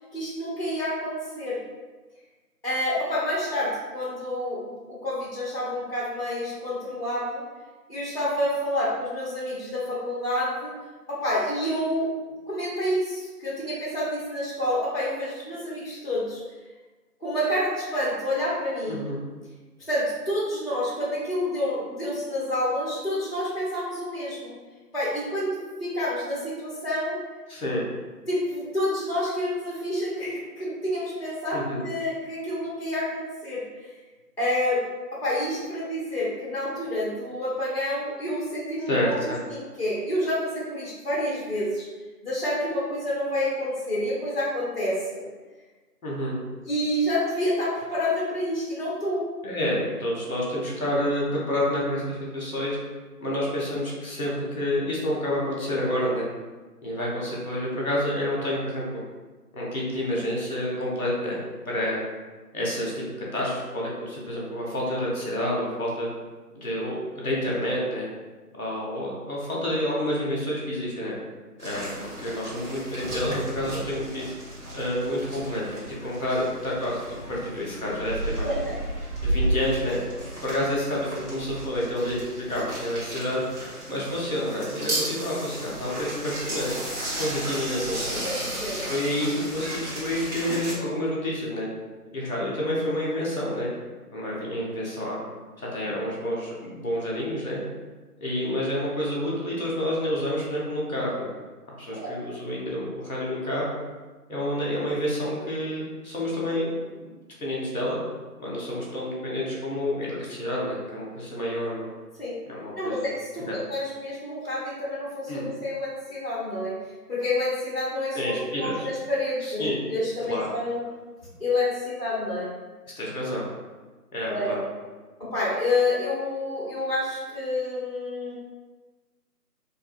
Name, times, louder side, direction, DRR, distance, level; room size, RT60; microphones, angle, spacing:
voice 1, 0.1-1.6 2.6-7.4 7.9-10.7 11.1-12.1 12.5-16.4 17.2-19.0 19.9-24.6 24.9-27.2 28.3-33.9 34.4-38.9 39.5-41.8 42.2-45.3 46.7-49.2 78.4-78.8 88.1-88.9 101.9-102.1 112.2-112.4 112.8-116.8 117.1-120.8 121.4-122.5 124.3-124.6 125.2-128.3, left 1 dB, 40° left, -8 dB, 0.6 m, -28 dB
voice 2, 18.9-19.2 27.5-27.9 31.5-31.8 38.9-39.4 46.0-46.4 49.4-52.8 53.2-56.3 56.8-59.0 59.5-61.4 61.7-62.0 62.5-63.0 63.3-66.1 66.6-68.1 68.6-71.2 71.6-71.9 72.2-74.2 74.7-78.5 79.2-80.0 80.4-82.2 82.5-83.4 83.9-86.7 87.1-88.3 88.8-91.7 92.1-93.7 94.1-95.2 95.7-97.6 98.2-101.3 101.8-103.7 104.3-106.7 107.0-107.1 107.4-108.0 108.4-111.9 112.5-113.1 113.5-113.6 115.3-115.5 118.1-118.9 119.4-119.7 120.3-120.5 123.0-123.4 124.1-124.6, left 1 dB, 60° left, -4 dB, 0.9 m, -29 dB
sound 1, 71.6-90.7, right 1 dB, 45° right, 1.1 m, -33 dB
2.7 x 2.5 x 2.4 m, 1.3 s
figure-of-eight pair, 165°, 47 cm